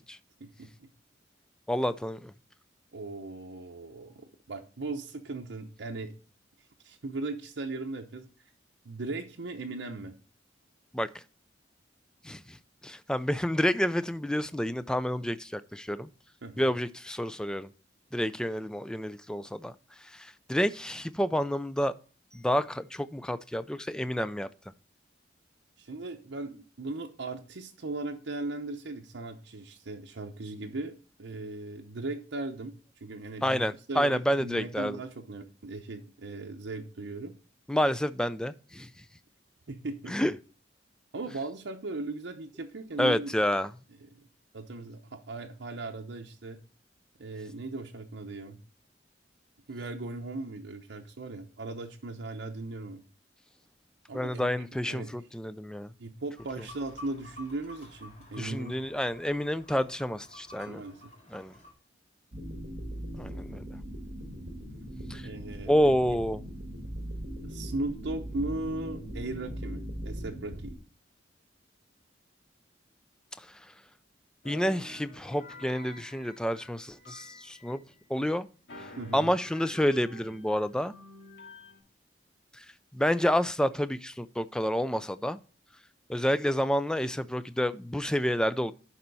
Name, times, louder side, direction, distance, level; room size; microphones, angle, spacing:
voice 1, 0.4-0.9 2.9-6.1 6.8-8.3 8.8-10.1 16.4-16.7 25.8-37.3 39.7-40.3 41.1-43.3 44.0-44.2 44.5-46.6 47.2-48.6 49.7-53.0 54.1-54.5 54.8-55.2 56.0-58.8 60.7-61.1 65.2-66.2 67.4-70.8 79.0-79.3, right 2 dB, 75° right, 0.8 m, -38 dB
voice 2, 1.7-2.3 10.9-11.2 12.2-12.6 12.8-16.1 16.6-17.7 18.1-19.7 20.0-21.9 22.3-24.5 33.4-35.0 37.7-38.9 40.1-40.3 43.0-43.7 54.1-55.9 58.4-60.8 61.3-61.5 63.2-63.6 65.1-65.3 65.7-66.4 73.4-73.5 74.4-77.8 78.1-78.5 78.8-80.9 82.6-82.7 82.9-85.4 86.1-88.7, equal, 5° left, 0.3 m, -29 dB
sound 1, 56.4-61.7, left 1 dB, 35° left, 2.2 m, -51 dB
sound 2, 62.3-70.7, equal, 50° right, 1.8 m, -39 dB
sound 3, 74.4-78.3 78.7-81.8, left 3 dB, 60° left, 2.4 m, -49 dB
11.5 x 4.3 x 3.9 m
head